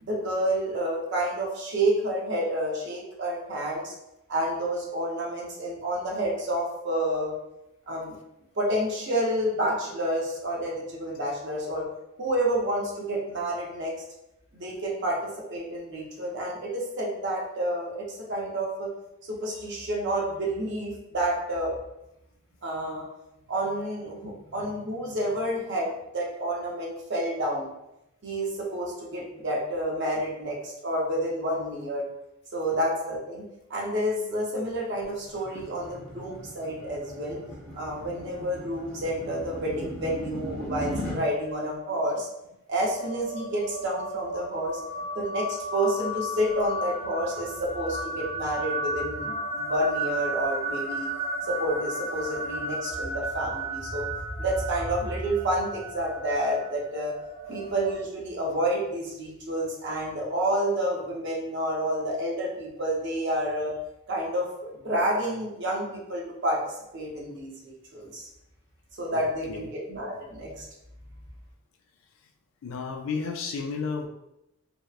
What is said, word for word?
The girl uh, kind of shake her head, uh, shake her hands, and those ornaments in on the heads of uh, um, potential bachelors or eligible bachelors or whoever wants to get married next. They can participate in ritual, and it is said that uh, it's a kind of uh superstition or belief that uh, uh, on on whose ever head that ornament fell down, he is supposed to get get uh, married next or within one year. So that's the thing. And there's a similar kind of story on the groom side as well. Uh, whenever grooms enter the wedding venue while riding on a horse, as soon as he gets down from the horse, the next person to sit on that horse is supposed to get married within one year, or maybe support is supposedly next in the family. So that's kind of little fun things are there that uh, people usually avoid these rituals, and all the women or all the elder people, they are uh, kind of dragging young people to participate in these rituals so that they can Okay. get married next. Now we have similar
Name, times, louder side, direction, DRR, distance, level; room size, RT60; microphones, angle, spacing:
voice 1, 0.0-4.0 4.3-7.3 7.9-8.1 8.5-11.9 12.2-13.9 14.5-18.9 19.3-21.7 22.6-23.1 23.5-27.7 28.2-32.0 32.5-33.4 33.7-37.4 37.7-42.3 42.7-44.8 45.1-51.1 51.4-54.1 54.4-57.1 57.5-63.7 64.1-67.5 67.9-68.3 69.0-70.7, right 1 dB, 50° right, -3 dB, 0.6 m, -29 dB
sound 1, 34.7-41.2, equal, 10° left, 0.6 m, -38 dB
sound 2, 42.8-58.0, right 1 dB, 80° right, 1.2 m, -34 dB
voice 2, 69.1-69.6 72.6-74.1, left 5 dB, 70° left, 3 dB, 0.3 m, -32 dB
2.8 x 2.0 x 2.3 m, 0.88 s
head